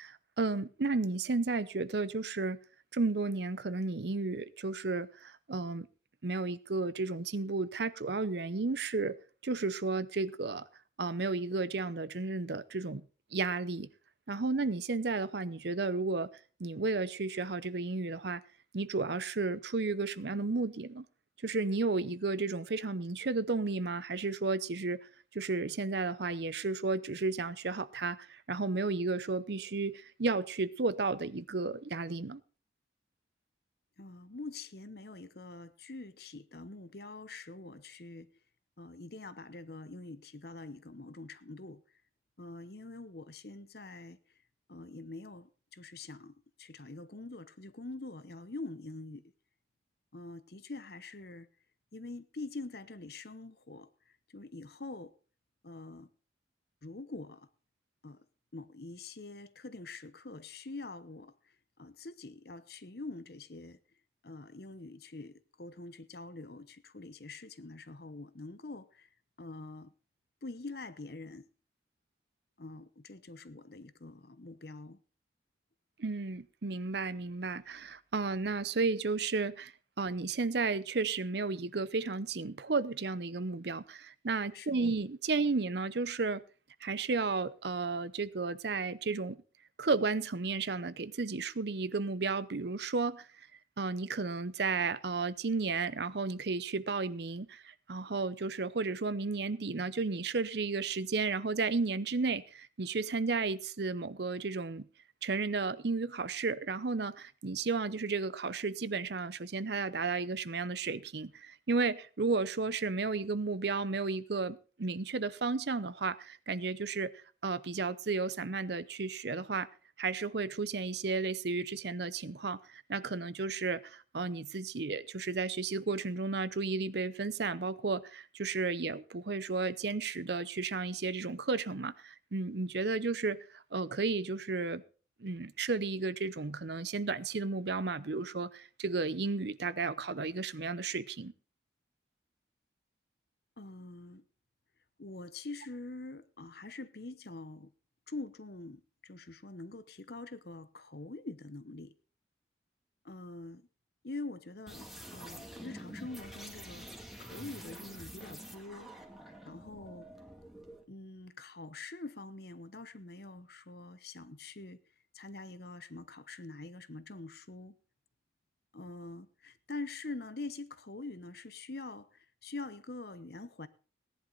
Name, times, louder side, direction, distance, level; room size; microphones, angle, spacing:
voice 1, 0.0-2.6 2.9-5.9 6.2-9.2 9.4-10.6 11.0-13.1 13.3-13.9 14.3-16.3 16.6-18.4 18.7-21.1 21.4-32.4 76.0-86.4 86.8-89.4 89.8-93.5 93.8-104.9 105.2-119.7 120.0-134.8 135.2-141.3, right 3 dB, 65° right, 0.7 m, -33 dB
voice 2, 34.0-38.3 38.8-41.8 42.4-44.2 44.7-49.3 50.1-51.5 51.9-53.9 54.3-55.1 55.6-56.1 56.8-57.5 58.0-58.2 58.5-61.3 61.8-63.8 64.2-69.1 69.4-69.9 70.4-71.5 72.6-75.0 84.5-84.9 143.6-144.2 145.0-147.7 148.1-151.9 153.0-153.7 154.0-158.9 159.4-160.1 160.9-164.8 165.1-167.7 168.7-173.7, left 3 dB, 55° left, 0.9 m, -45 dB
sound 1, 154.7-160.8, right 1 dB, ahead, 1.9 m, -48 dB
17.5 x 11.0 x 3.9 m
head